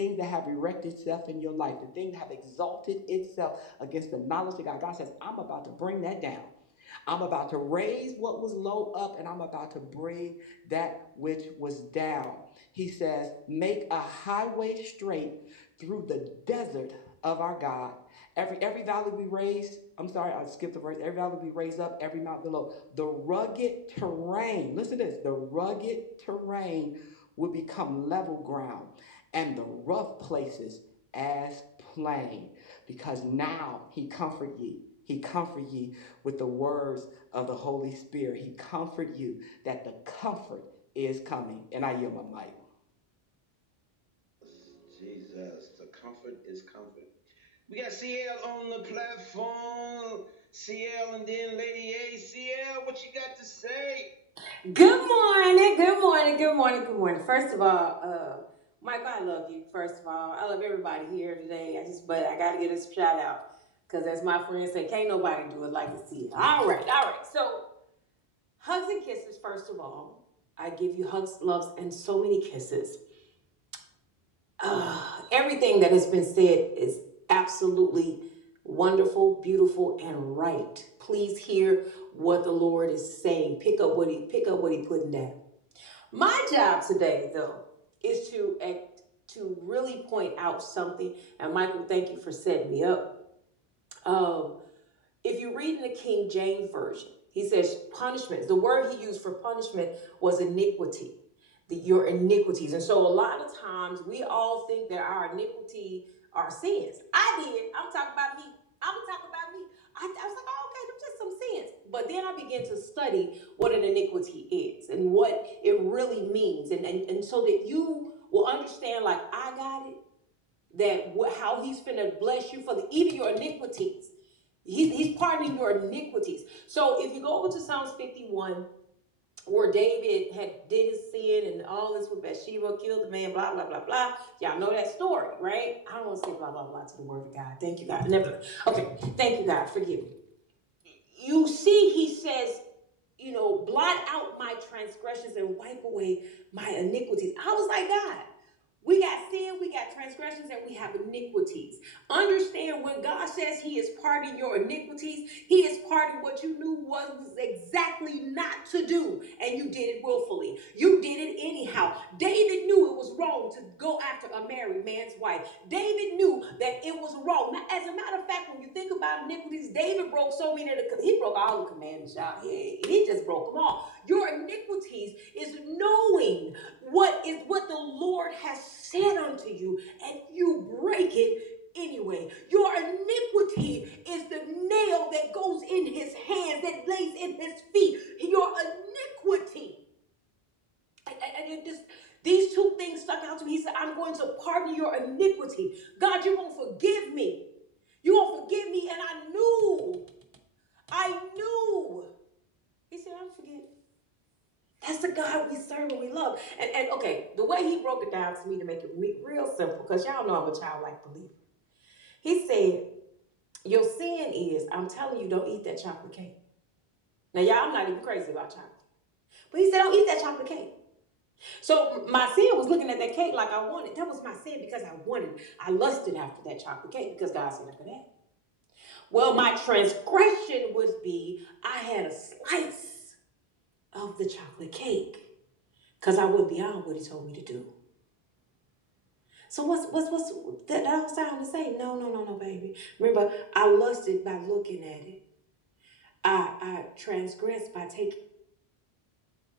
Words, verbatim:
thing that have erected itself in your life, the thing that have exalted itself against the knowledge of God. God says, I'm about to bring that down. I'm about to raise what was low up, and I'm about to bring that which was down. He says, make a highway straight through the desert of our God. Every every valley we raise, I'm sorry, I skipped the verse. Every valley we raise up, every mountain below. The rugged terrain, listen to this, the rugged terrain will become level ground, and the rough places as plain. Because now he comfort ye. He comfort ye with the words of the Holy Spirit. He comfort you that the comfort is coming. And I yield my mic. Jesus, the comfort is comfort. We got C L on the platform. C L and then Lady A. C L, what you got to say? Good morning, good morning, good morning, good morning. First of all, uh, Michael, I love you. First of all, I love everybody here today. I just, but I got to get a shout out. Because as my friends say, can't nobody do it like you see it. All right, all right. So, hugs and kisses, first of all. I give you hugs, loves, and so many kisses. Uh, everything that has been said is absolutely wonderful, beautiful, and right. Please hear what the Lord is saying. Pick up what he, pick up what he putting down. My job today, though, is to, to really point out something. And Michael, thank you for setting me up. Um, if you read in the King James Version, he says punishment. The word he used for punishment was iniquity, the, your iniquities. And so a lot of times we all think that our iniquity are sins. I did. I'm talking about me. I'm talking about me. I, I was like, oh, okay, they're just some sins. But then I began to study what an iniquity is and what it really means. And, and, and so that you will understand, like, I got it. That what, how he's finna bless you for the even your iniquities. He's, he's pardoning your iniquities. So if you go over to Psalms fifty-one, where David had did his sin and all this with Bathsheba, killed the man, blah, blah, blah, blah. Y'all know that story, right? I don't want to say blah, blah, blah to the word of God. Thank you, God. Never. Okay. Thank you, God. Forgive me. You see, he says, you know, blot out my transgressions and wipe away my iniquities. I was like, God, we got sin, we got transgressions, and we have iniquities. Understand when God says he is pardoning your iniquities, he is pardoning what you knew was exactly not to do, and you did it willfully. You did it anyhow. David knew it was wrong to go after a married man's wife. David knew that it was wrong. Now, as a matter of fact, when you think about iniquities, David broke so many of the, he broke all the commandments, y'all. He, he just broke them all. Your iniquities is knowing what is what the Lord has said unto you, and you break it anyway. Your iniquity is the nail that goes in his hands, that lays in his feet. Your iniquity. And, and it just, these two things stuck out to me. He said, I'm going to pardon your iniquity. God, you're going to forgive me. You're going to forgive me. And I knew, I knew. He said, I'm forgiven. That's the God we serve and we love. And, and okay, the way he broke it down to me to make it real simple, because y'all know I'm a childlike believer. He said, your sin is, I'm telling you, don't eat that chocolate cake. Now, y'all, I'm not even crazy about chocolate. But he said, don't eat that chocolate cake. So my sin was looking at that cake like I wanted. That was my sin because I wanted. I lusted after that chocolate cake because God said after that. Well, my transgression would be I had a slice of the chocolate cake because I went beyond what he told me to do. So what's, what's, what's, that all sound the same? No, no, no, no, baby. Remember, I lusted by looking at it. I, I transgressed by taking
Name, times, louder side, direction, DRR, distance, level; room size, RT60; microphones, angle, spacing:
voice 1, 0.0-6.5 6.8-19.7 20.0-30.8 31.1-34.8 35.1-40.6 41.0-42.6, left 5 dB, 60° left, 6 dB, 0.8 m, -33 dB
voice 2, 44.4-47.1 47.4-54.1, right 3 dB, 45° right, 5 dB, 0.6 m, -38 dB
voice 3, 54.4-58.4 58.8-63.4 63.9-67.6 68.6-69.2 69.4-70.1 70.6-72.8 74.6-76.9 77.3-78.1 78.6-85.3 85.8-87.6 88.0-88.7 89.3-93.0 94.0-94.5 95.2-97.0 97.4-99.9 100.2-101.1 101.7-106.0 106.3-106.9 107.1-108.5 108.8-109.6 109.9-118.0 118.3-119.9 120.7-123.9 124.7-128.6 129.5-134.1 134.4-140.1 141.2-142.5 143.2-148.2 148.8-181.3 181.7-189.7 191.1-197.3 198.0-200.0 200.9-202.0 203.1-203.6 204.8-211.2 212.0-212.8 213.6-216.3 217.3-218.7 219.3-220.6 221.4-227.5 227.8-228.0 228.8-232.7 233.9-235.0 236.0-237.6 239.4-245.1 246.2-248.2, right 4 dB, 70° right, 5 dB, 1.1 m, -28 dB
7.9 x 4.1 x 3.9 m, 0.71 s
omnidirectional pair, 1.0 m